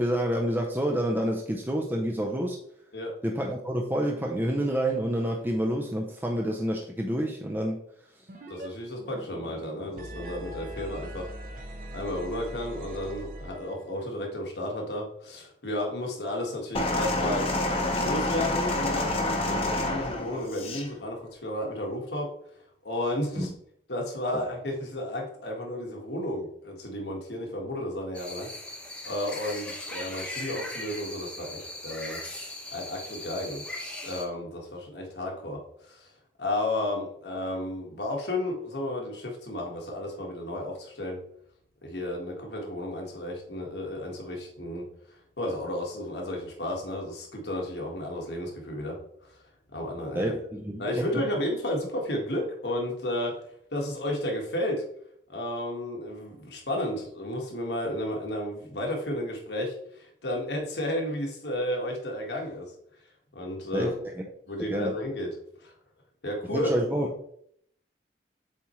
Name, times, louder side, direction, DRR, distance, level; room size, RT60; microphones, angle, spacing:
voice 1, 0.0-2.6 3.2-7.8 23.4-23.5 24.3-24.4 50.1-51.2 63.7-63.9 64.7-64.9 66.5-67.1, right 1 dB, 10° right, 1 dB, 0.6 m, -28 dB
sound 1, 8.3-8.7 8.9-13.9, equal, 50° right, 0.9 m, -41 dB
voice 2, 8.5-11.3 11.6-11.7 11.9-17.5 17.9-22.3 22.8-23.5 23.9-28.5 29.0-32.2 32.7-33.6 34.0-36.1 36.4-41.2 41.8-49.0 49.3-49.4 49.7-50.3 50.8-53.4 53.7-54.8 55.3-62.7 63.3-63.9 64.5-65.7 66.2-66.8, left 1 dB, 75° left, 0 dB, 1.7 m, -33 dB
sound 2, 16.7-20.9 21.8-21.9, left 2 dB, 35° left, 0.9 m, -28 dB
sound 3, 28.1-34.2, left 1 dB, 5° left, 1.0 m, -39 dB
7.3 x 4.4 x 3.2 m, 0.67 s
head